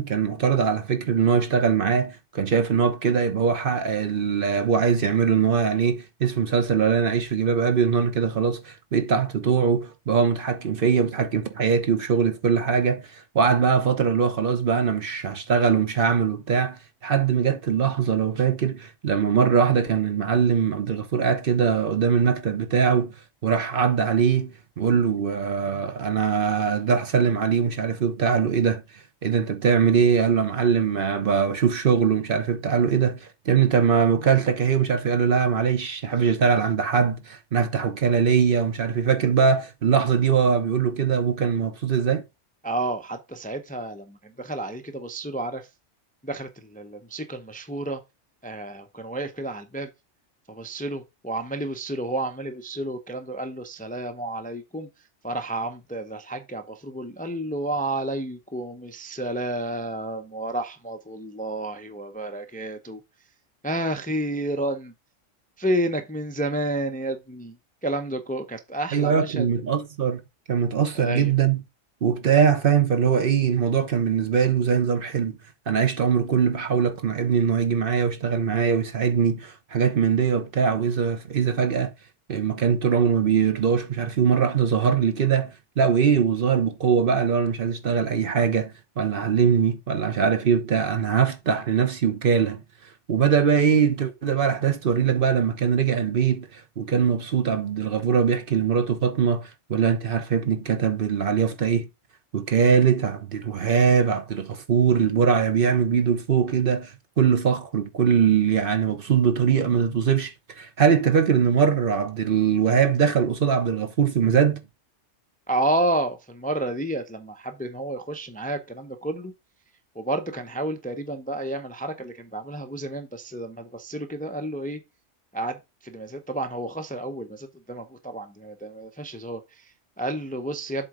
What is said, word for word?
كان معترض على فكرة إن هو يشتغل معاه، وكان شايف إن هو بكده يبقى هو حقق اللي أبوه عايز يعمله، إن هو يعني إيه اسم مسلسل ولا أنا أعيش في جلباب أبي، إن أنا كده خلاص بقيت تحت طوعه، بقى هو متحكم فيا، متحكم في حياتي وفي شغلي في كل حاجة. وقعد بقى فترة اللي هو خلاص بقى أنا مش هشتغل ومش هعمل وبتاع، لحد ما جت اللحظة لو فاكر، لما مرة واحدة كان المعلم عبد الغفور قاعد كده قدام المكتب بتاعه، وراح عدى عليه بيقول له آه، انا ده هسلم عليه ومش عارف ايه وبتاع. قال له ايه ده؟ ايه ده انت بتعمل ايه؟ قال له يا معلم آه، ب- بشوف شغل ومش عارف ايه بتاع. قال له ايه ده يا ابني؟ انت ما وكالتك اهي ومش عارف ايه. قال له لا معلش، حابب اشتغل عند حد، انا افتح وكالة ليا ومش عارف ايه. فاكر بقى اللحظة دي وهو بيقول له كده ابوه كان مبسوط ازاي؟ اه، حتى ساعتها لما كان دخل عليه كده بص له، عارف، دخلت ال- الموسيقى المشهورة، آه وكان واقف كده على الباب، فبص له وعمال يبص له وهو عمال يبص له والكلام ده، قال له السلام عليكم. فراح عمد الحاج عبد الغفور بيقول، قال له وعليكم السلام ورحمة الله وبركاته. أخيرا، فينك من زمان يا ابني؟ الكلام ده كو- كانت ايوه أحلى ايوه، كان مشهد. متأثر كان متأثر أيوه. جدا وبتاع، فاهم؟ فاللي هو ايه، الموضوع كان بالنسبة له زي نظام حلم. انا عشت عمري كله بحاول اقنع ابني انه يجي معايا ويشتغل معايا ويساعدني، حاجات من دي وبتاع. واذا اذا فجأة ما كان طول عمره ما بيرضاش مش عارف ايه، ومرة واحدة ظهر لي كده، لا وايه، وظهر بقوة بقى، اللي هو انا مش عايز اشتغل اي حاجة ولا علمني ولا مش عارف ايه وبتاع، انا هفتح لنفسي وكالة. وبدأ بقى ايه، تبدأ بقى الاحداث توري لك بقى لما كان رجع البيت وكان مبسوط. عبد الغفور بيحكي لمراته فاطمة، ولا انت عارفة ابنك كتب اللي على اليافطة ايه؟ وكالة عبد الوهاب عبد الغفور البرعي، بيعمل بيده لفوق كده بكل فخر، بكل يعني مبسوط بطريقة ما تتوصفش. هل انت فاكر ان مرة عبد الوهاب دخل قصاد عبد الغفور في مزاد؟ اه، في المرة ديت لما حب ان هو يخش معايا الكلام ده كله، وبرضه كان حاول تقريبا بقى يعمل الحركة اللي كان بيعملها ابوه زمان، بس لما تبص له كده قال له ايه، قعد في المزاد. طبعا هو خسر اول مزاد قدام ابوه، طبعا دي ما ده ما فيهاش هزار. قال له بص يا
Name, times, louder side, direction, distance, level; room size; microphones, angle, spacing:
voice 1, 0.0-23.1 23.4-28.8 29.2-33.2 33.5-42.2 68.9-70.2 70.5-71.6 72.0-75.4 75.7-81.9 82.3-85.5 85.8-92.6 93.1-101.9 102.3-106.9 107.2-114.6, right 7 dB, 50° right, 1.0 m, -22 dB
voice 2, 42.6-45.7 46.2-48.0 48.4-49.9 50.5-54.9 55.2-63.0 63.6-64.9 65.6-67.6 67.8-69.5 70.9-71.3 115.5-119.3 119.9-124.8 125.3-130.9, right 1 dB, 10° left, 0.5 m, -30 dB
7.5 x 3.8 x 4.9 m
omnidirectional pair, 1.2 m